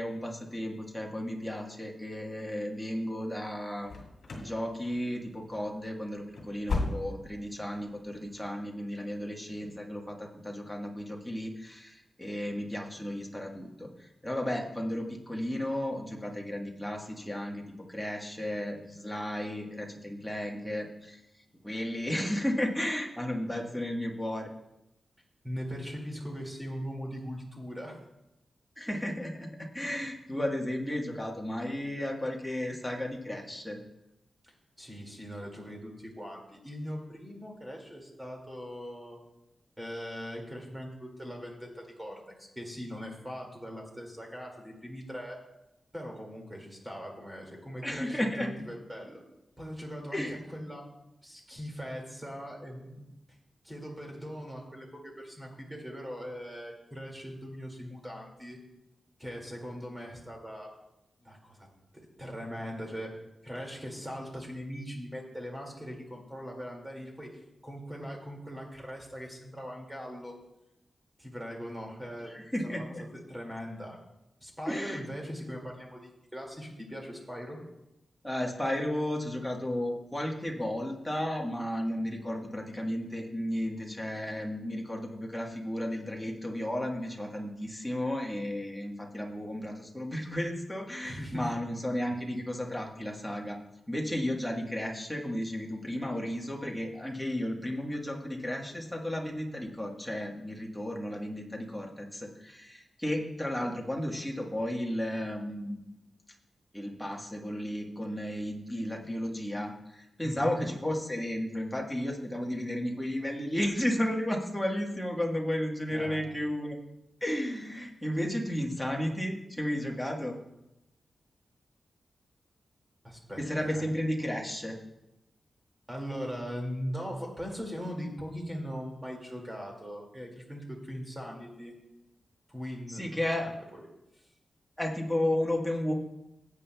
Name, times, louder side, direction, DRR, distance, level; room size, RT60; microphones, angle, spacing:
voice 1, 0.0-3.9 4.4-17.6 17.9-21.2 21.6-24.5 28.8-33.8 47.8-48.5 50.1-50.4 72.3-73.0 74.7-75.0 78.2-93.6 93.9-105.9 106.7-116.8 117.2-120.4 123.4-124.8 132.9-133.5 134.8-135.9, left 1 dB, 5° left, 0 dB, 1.2 m, -33 dB
sound 1, 3.8-4.6 4.8-5.3 5.6-5.7 6.2-7.4 7.7-7.8 8.4-8.5, left 3 dB, 60° left, 2.2 m, -34 dB
voice 2, 25.4-28.0 34.4-39.2 39.8-45.4 45.9-49.2 49.6-50.9 51.2-53.0 53.6-58.6 59.2-60.7 61.2-61.7 61.9-63.2 63.4-70.3 71.2-72.3 72.6-72.9 73.3-74.0 74.4-77.6 91.0-91.5 110.2-110.6 115.9-116.2 123.0-123.9 125.9-131.7 132.5-133.8 134.2-134.3, equal, 10° right, 0 dB, 2.0 m, -40 dB
17.0 x 8.4 x 2.2 m, 0.87 s
wide cardioid pair, 165°, 0 cm